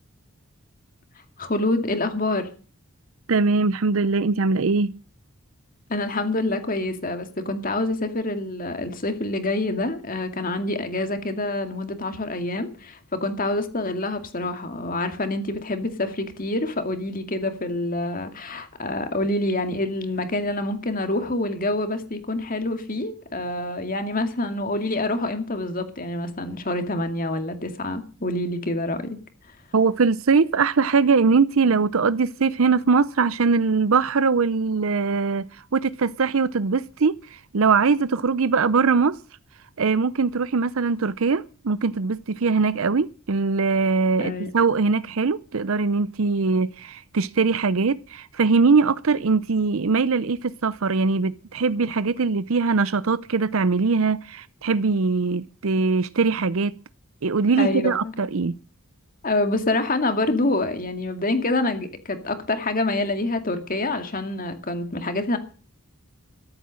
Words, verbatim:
خلود، ايه الاخبار؟ تمام، الحمد لله. انت عامله ايه؟ انا الحمد لله كويسه، بس كنت عاوزه اسافر ال- الصيف اللي جاي ده. آه، كان عندي اجازه كده لمده عشر ايام. فكنت عاوزه استغلها بصراحه، وعارفه ان انتي بتحبي تسافري كتير، فقولي لي كده في ال آه، قولي لي يعني ايه المكان اللي انا ممكن اروحه والجو بس يكون حلو فيه. آه، يعني مثلا وقولي لي اروح امتى بالظبط، يعني مثلا شهر تمانية ولا تسعة، قولي لي كده رايك. هو في الصيف احلى حاجه ان انت لو تقضي الصيف هنا في مصر عشان البحر وال وتتفسحي وتتبسطي. لو عايزه تخرجي بقى بره مصر، آه، ممكن تروحي مثلا تركيا، ممكن تتبسطي فيها هناك قوي. ال- التسوق هناك حلو، تقدري ان انت تشتري حاجات. فهميني اكتر، انت مايله لايه في السفر؟ يعني بتحبي الحاجات اللي فيها نشاطات كده تعمليها؟ تحبي تشتري حاجات؟ قولي لي كده ايوه. اكتر ايه. أه، بصراحة أنا برضو يعني مبدئيا كده أنا ج- كانت أكتر حاجة ميالة ليها تركيا، علشان كنت من الحاجات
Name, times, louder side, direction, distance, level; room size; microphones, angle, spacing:
voice 1, 1.4-2.5 5.9-29.2 44.2-44.5 57.6-58.1 59.2-65.4, left 2 dB, 40° left, 2.2 m, -26 dB
voice 2, 3.3-4.9 29.7-35.5 35.7-39.2 39.8-56.7 57.2-58.5, right 4 dB, 70° right, 0.6 m, -21 dB
14.0 x 12.0 x 6.4 m
head